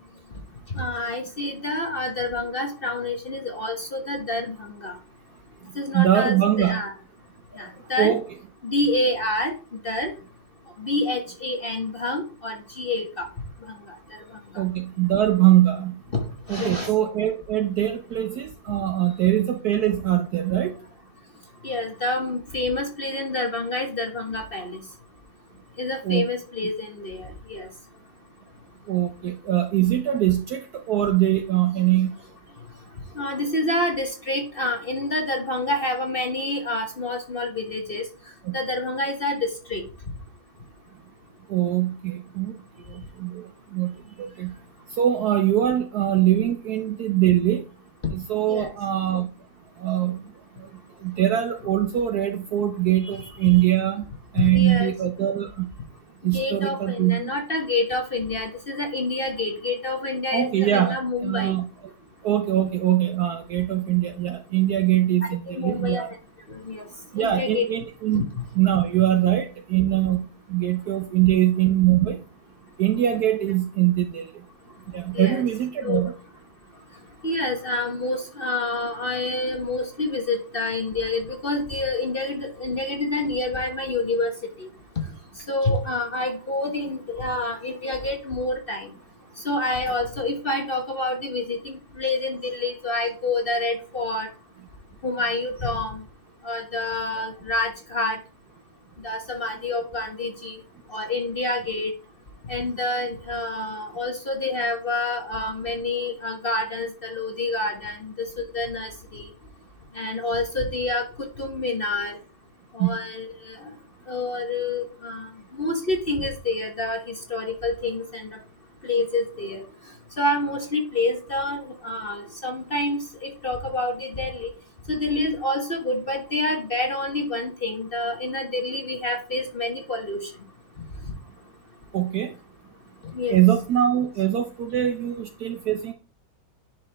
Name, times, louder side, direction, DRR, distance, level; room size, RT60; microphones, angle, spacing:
voice 1, 0.7-5.0 5.7-6.9 7.5-8.2 8.6-9.5 9.8-10.1 10.8-13.3 13.7-13.8 14.1-14.2 14.5-14.6 16.1-16.9 21.6-24.8 25.8-27.7 33.1-38.0 38.5-39.8 48.5-48.7 53.0-53.7 54.4-54.9 56.2-61.6 65.2-66.1 66.5-66.9 67.2-67.6 68.1-68.4 75.1-75.4 75.8-76.0 77.2-84.3 84.6-84.7 85.5-88.9 89.4-94.3 95.0-96.0 96.4-98.2 99.0-100.6 100.9-101.9 102.5-109.3 109.9-112.2 112.7-113.7 114.1-118.3 118.8-119.6 120.2-124.5 124.9-130.3 133.0-133.4, left 2 dB, 35° left, 3 dB, 1.0 m, -28 dB
voice 2, 5.9-6.8 8.0-8.2 14.6-15.9 16.5-20.7 26.0-26.2 28.9-32.1 38.4-38.5 41.5-42.6 42.9-43.9 44.2-44.5 44.9-47.6 48.1-49.3 49.8-50.2 50.6-50.7 51.0-54.1 54.3-55.7 56.2-57.3 60.3-61.0 61.2-61.6 62.2-66.1 67.1-68.3 68.5-72.2 72.8-74.3 74.9-76.1 112.8-113.0 131.9-132.3 133.3-135.9, right 12 dB, 70° right, 6 dB, 1.0 m, -22 dB
10.5 x 4.6 x 3.4 m, 0.36 s
omnidirectional pair, 2.2 m